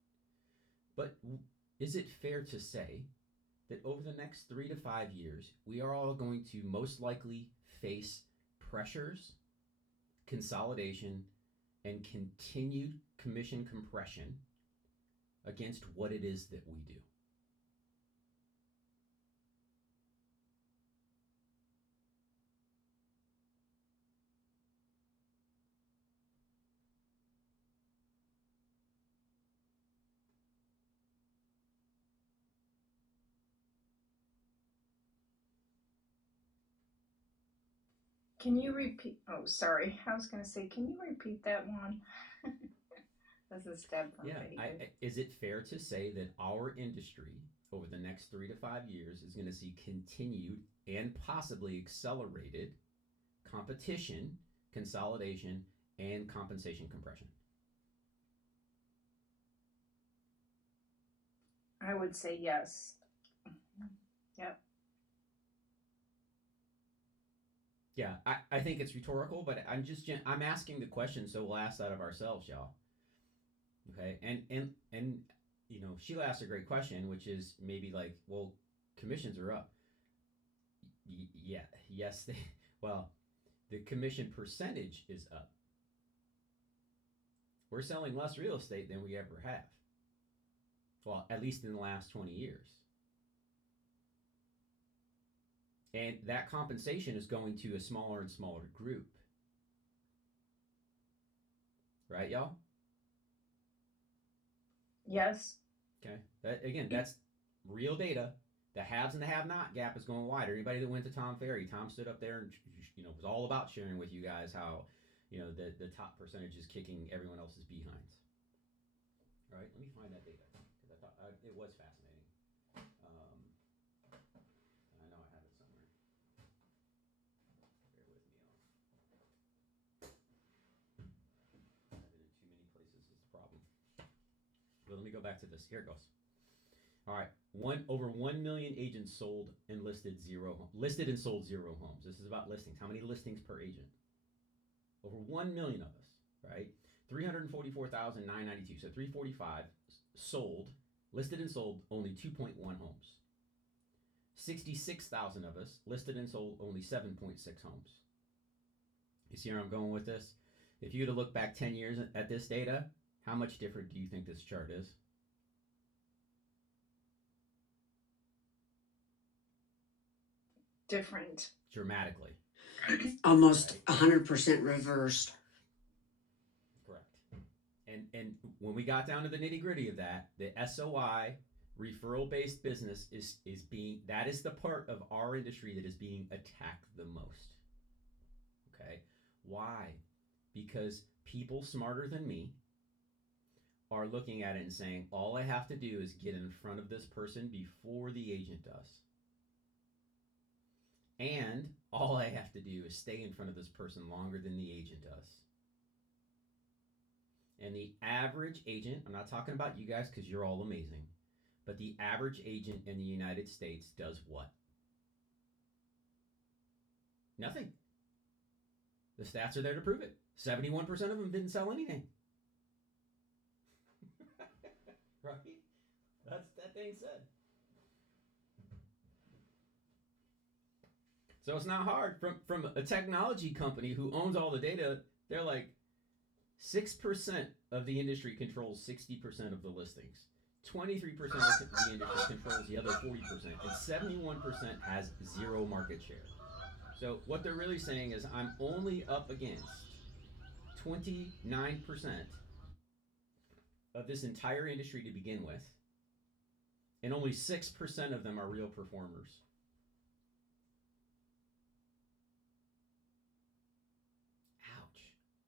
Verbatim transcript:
But is it fair to say that over the next three to five years, we are all going to most likely face pressures, consolidation, and continued commission compression against what it is that we do? Can you repeat? Oh, sorry. I was going to say, can you repeat that one? This is Deb from Yeah. I, is it fair to say that our industry over the next three to five years is going to see continued and possibly accelerated competition, consolidation, and compensation compression? I would say yes. Yep. Yeah, I, I think it's rhetorical, but I'm just I'm asking the question, so we'll ask that of ourselves, y'all. Okay, and and and you know, Sheila asked a great question, which is maybe like, well, commissions are up. Y- yeah, yes, they, well, the commission percentage is up. We're selling less real estate than we ever have. Well, at least in the last twenty years. And that compensation is going to a smaller and smaller group. Right, y'all? Yes. Okay. That, again, that's real data. The haves and the have-not gap is going wider. Anybody that went to Tom Ferry, Tom stood up there and, you know, was all about sharing with you guys how, you know, the, the top percentage is kicking everyone else's behinds. All right, let me find that data, because I thought I, it was fascinating. Um, I know I have it somewhere. Bear with me. I have it in too many places is the problem. But let me go back to this. Here it goes. All right, one over one million agents sold and listed zero listed and sold zero homes. This is about listings. How many listings per agent? Over one million of us, right? three hundred forty-four thousand nine hundred ninety-two. So three hundred forty-five sold, listed and sold only two point one homes. sixty-six thousand of us listed and sold only seven point six homes. You see where I'm going with this? If you were to look back ten years at this data, how much different do you think this chart is? Different. Dramatically. Almost right? one hundred percent reversed. Correct. And and when we got down to the nitty gritty of that, the S O I, referral-based business, is is being, that is the part of our industry that is being attacked the most. Okay? Why? Because people smarter than me are looking at it and saying, all I have to do is get in front of this person before the agent does. And all I have to do is stay in front of this person longer than the agent does. And the average agent, I'm not talking about you guys because you're all amazing, but the average agent in the United States does what? Nothing. The stats are there to prove it. seventy-one percent of them didn't sell anything. Right? That's that thing said. So it's not hard. From from a technology company who owns all the data, they're like, six percent of the industry controls sixty percent of the listings. twenty-three percent of the industry controls the other forty percent. And seventy-one percent has zero market share. So what they're really saying is, I'm only up against twenty-nine percent of this entire industry to begin with. And only six percent of them are real performers. Ouch.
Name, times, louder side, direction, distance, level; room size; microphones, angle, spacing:
voice 1, 1.0-1.4 1.8-3.0 3.7-8.2 8.6-9.3 10.3-11.2 11.8-14.4 15.4-17.0 43.8-43.9 44.2-47.5 47.7-50.6 50.9-52.7 53.4-54.4 54.7-55.6 56.0-57.3 68.0-72.7 73.9-75.2 75.7-78.5 79.0-79.6 81.1-82.5 82.8-83.1 83.7-85.5 87.7-89.6 91.1-92.8 95.9-99.0 102.1-102.5 106.0-107.0 107.6-108.3 108.7-118.1 119.5-120.6 121.0-122.2 122.7-123.5 124.1-124.2 124.9-125.4 126.4-126.5 130.0-130.2 131.0-131.1 131.9-132.9 133.3-133.6 134.0-134.1 134.9-136.1 137.1-143.8 145.0-146.1 146.4-146.7 147.1-150.7 151.1-153.2 154.4-158.0 159.3-160.3 160.6-162.9 163.2-164.9 171.7-172.4 173.5-173.8 176.8-177.0 177.3-177.5 177.9-178.3 178.6-181.4 181.8-187.5 188.7-189.0 189.4-190.0 190.5-191.0 191.3-192.5 193.9-199.0 201.2-205.4 207.6-211.1 211.7-214.5 217.4-217.7 219.2-220.1 220.4-222.0 224.2-225.0 225.2-225.6 226.2-227.3 228.6-228.8 231.4-235.0 235.3-235.7 236.6-240.2 240.6-246.3 246.9-249.8 250.8-252.4 253.9-255.7 257.0-259.4 264.6-265.1, right 3 dB, 40° right, 0.4 m, -42 dB
voice 2, 38.4-42.5 42.9-43.0 43.5-44.8 61.8-62.8 63.5-63.9 64.4-64.5 105.1-105.5 170.9-171.5 172.9-173.1, left 1 dB, 15° left, 0.6 m, -39 dB
voice 3, 172.6-173.0 173.2-175.4, left 4 dB, 80° left, 0.4 m, -28 dB
sound 1, 241.2-252.7, right 2 dB, 80° right, 0.7 m, -42 dB
2.3 x 2.2 x 2.7 m
head